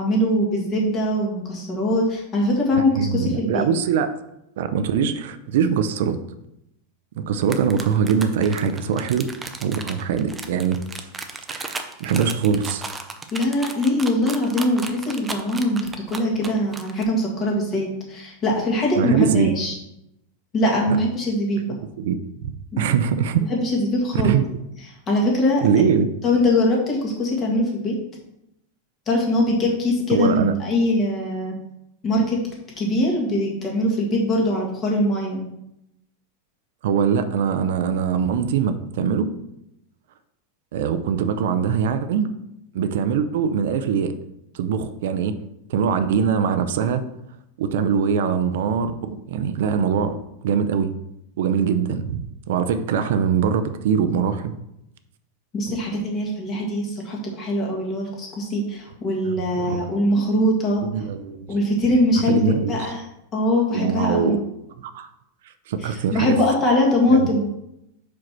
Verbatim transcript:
اعمله بالزبده والمكسرات. على فكره بعمل كسكسي في لا البيت. بصي، لا لا، ما تقوليش ما تقوليش مكسرات. المكسرات انا بكرهها جدا في اي حاجه، سواء حلو او او حادق يعني، ما بحبهاش خالص. لا لا، ليه؟ والله العظيم انا بحس ان طعمها وانت بتاكلها كده على حاجه مسكره بالزيت. لا، في الحادق انا ما بحب الزبيب. بحبهاش. لا، ما لا، بحبش الزبيب بقى. الزبيب. ما بحبش الزبيب خالص. على فكره. ليه؟ طب انت جربت الكسكسي تعمله في البيت؟ تعرف ان هو بيتجاب كيس كده هو من انا اي آه، ماركت كبير، بتعمله في البيت برضو على بخار الميه. هو لا، انا انا انا مامتي ما بتعمله. آه، وكنت باكله عندها يعني. بتعمله من الالف للياء. تطبخه يعني ايه، تعمله عجينه مع نفسها، وتعمله ايه على النار يعني. لا، الموضوع جامد قوي وجميل جدا، وعلى فكره احلى من بره بكتير وبمراحل. بص، الحاجات اللي هي الفلاحه دي الصراحه بتبقى حلوه قوي، اللي هو الكسكسي وال... آه، والمخروطه جبنه القريش. والفطير حتى جبنه المشلتت بقى. القريش. اه، بحبها قوي. واو. فكرتني بحب بالحاجات دي. اقطع عليها بجد. طماطم.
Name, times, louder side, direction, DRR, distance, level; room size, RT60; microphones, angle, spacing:
voice 1, 0.0-3.7 13.3-15.8 16.1-19.8 20.5-21.6 22.7-22.8 23.4-24.4 25.1-25.8 26.2-28.0 29.1-31.5 32.0-32.4 32.8-35.4 55.5-60.8 61.5-63.0 63.3-64.4 65.8-67.5, left 1 dB, 25° left, -1 dB, 1.9 m, -22 dB
voice 2, 2.7-4.1 4.6-6.2 7.2-9.3 9.6-10.8 11.5-12.8 19.0-19.5 20.9-21.0 22.0-23.4 24.1-24.4 25.6-26.1 30.1-30.5 36.8-39.3 40.7-42.3 42.7-44.1 44.5-45.3 45.7-47.0 47.6-50.2 50.4-50.9 51.4-54.5 59.6-59.8 60.8-61.5 62.3-62.9 63.7-64.4 64.8-65.1 65.7-66.4 67.1-67.3, right 7 dB, 70° right, 10 dB, 0.6 m, -22 dB
sound 1, 7.4-17.0, right 3 dB, 10° right, 0.6 m, -35 dB
5.0 x 4.7 x 5.9 m, 0.83 s
supercardioid pair, 155°, 0 cm